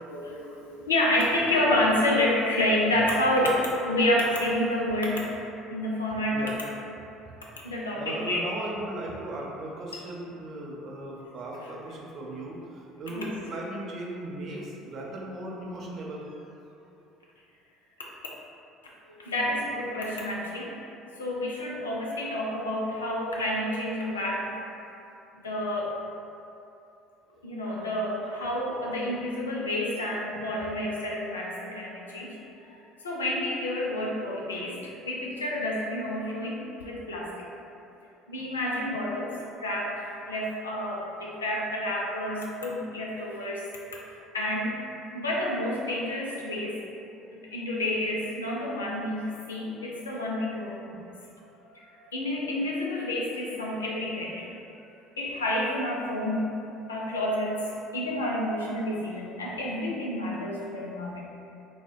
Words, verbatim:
Yeah, I think you have answered it. Like, that's how we are saving the world in the format of Yes. the Uh, topic. Now I would like to ask a question. Uh, uh, ask a question from you. Uh, will Yes. climate change makes weather more emotional? That is a good question, actually. So, we should obviously talk about how climate change impact the you know the how the invisible waste and modern lifestyle impacts the climate change. So when we hear word wa- waste, we picture a dustbin overflowing with plastic. We imagine bottles wrapped left uh, like wrapped wrappers, food leftovers, and but the most dangerous waste in today is not the one we see, it's the one we don't notice. In invisible waste is some everywhere. It hides in our phone, our closets, even our emotional decision, and everything matters to the environment.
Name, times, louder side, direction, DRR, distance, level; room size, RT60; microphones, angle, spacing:
voice 1, 0.0-6.7 7.6-8.5 13.1-13.4 18.8-18.9 19.2-24.6 25.3-25.9 27.4-32.8 33.0-37.5 38.3-43.7 43.9-44.8 45.1-46.8 47.3-51.0 51.7-54.5 55.2-61.2, left 1 dB, 75° left, -3 dB, 0.3 m, -29 dB
voice 2, 7.7-16.4, right 1 dB, 45° right, -2 dB, 0.4 m, -37 dB
3.4 x 2.0 x 2.2 m, 2.8 s
figure-of-eight pair, 60°, 0 cm